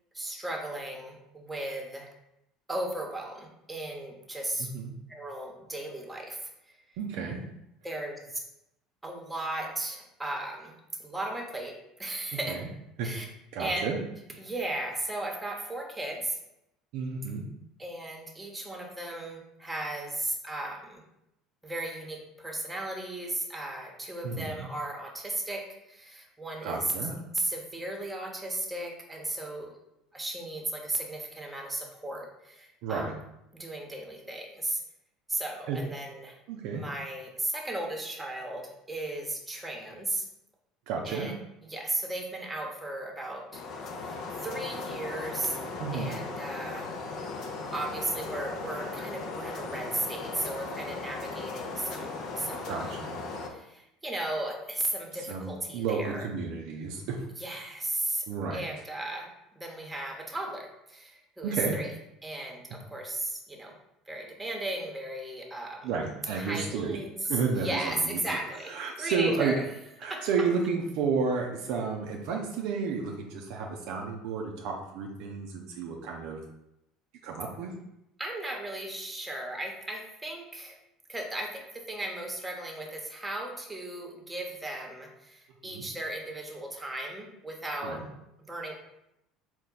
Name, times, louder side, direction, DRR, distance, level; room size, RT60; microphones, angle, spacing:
voice 1, 0.1-2.1 2.7-4.7 5.1-6.5 7.8-8.4 9.0-10.7 11.0-11.7 12.0-12.5 13.0-13.2 13.6-13.8 14.4-16.4 17.8-21.0 21.6-25.6 25.9-26.9 27.3-29.7 30.1-33.1 33.5-34.8 35.3-36.4 36.7-40.2 41.0-41.4 41.6-46.9 47.7-53.0 53.5-56.3 57.4-58.2 58.5-59.3 59.5-61.9 62.2-63.7 64.1-65.9 66.3-68.7 69.0-69.6 70.1-70.3 78.2-80.8 81.1-81.5 81.9-88.0 88.5-88.7, right 1 dB, 10° right, 1 dB, 0.9 m, -36 dB
voice 2, 4.6-4.9 7.0-7.4 12.5-12.6 13.0-13.1 13.5-14.0 16.9-17.4 24.2-24.7 26.6-27.1 32.8-33.1 35.7-35.8 36.5-36.8 40.9-41.3 45.8-46.2 52.7-53.2 55.2-57.2 58.3-58.7 61.4-61.8 65.8-67.0 67.2-68.4 68.7-69.6 70.0-76.4 77.2-77.7 85.6-85.9 87.8-88.1, right 5 dB, 60° right, 0 dB, 0.5 m, -32 dB
sound 1, 43.5-53.5, left 3 dB, 50° left, 0.5 m, -37 dB
4.2 x 2.2 x 3.9 m, 0.84 s
figure-of-eight pair, 65°, 0 cm